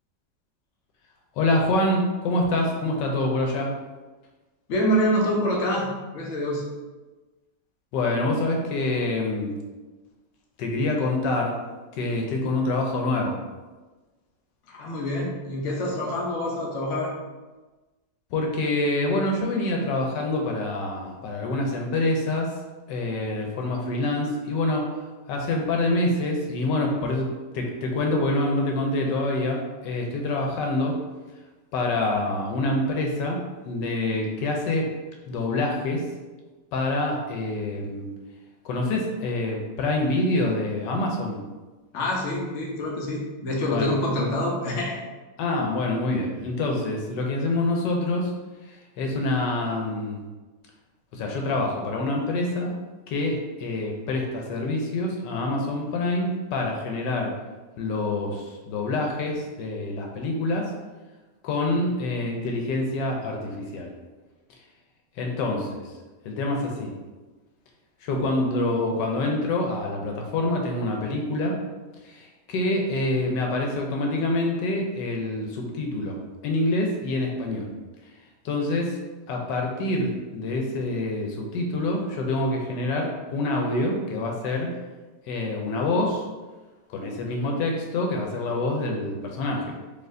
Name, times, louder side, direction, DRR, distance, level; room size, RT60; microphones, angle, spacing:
voice 1, 1.4-3.7 7.9-9.5 10.6-11.6 12.0-13.4 18.3-22.5 22.9-24.9 25.3-31.0 31.7-34.9 35.3-36.1 36.7-38.1 38.6-41.4 43.7-44.0 45.4-48.3 48.7-50.2 51.1-52.7 53.1-57.3 57.8-60.7 61.4-63.9 65.2-65.8 66.2-66.9 68.0-71.6 72.0-77.7 78.4-79.0 79.3-84.7 85.3-86.2 86.9-89.8, left 2 dB, 85° left, 1 dB, 1.3 m, -26 dB
voice 2, 4.7-5.9 6.1-6.7 14.7-17.1 41.9-45.0, equal, 55° left, -2 dB, 0.9 m, -26 dB
4.2 x 3.0 x 2.6 m, 1.2 s
omnidirectional pair, 1.9 m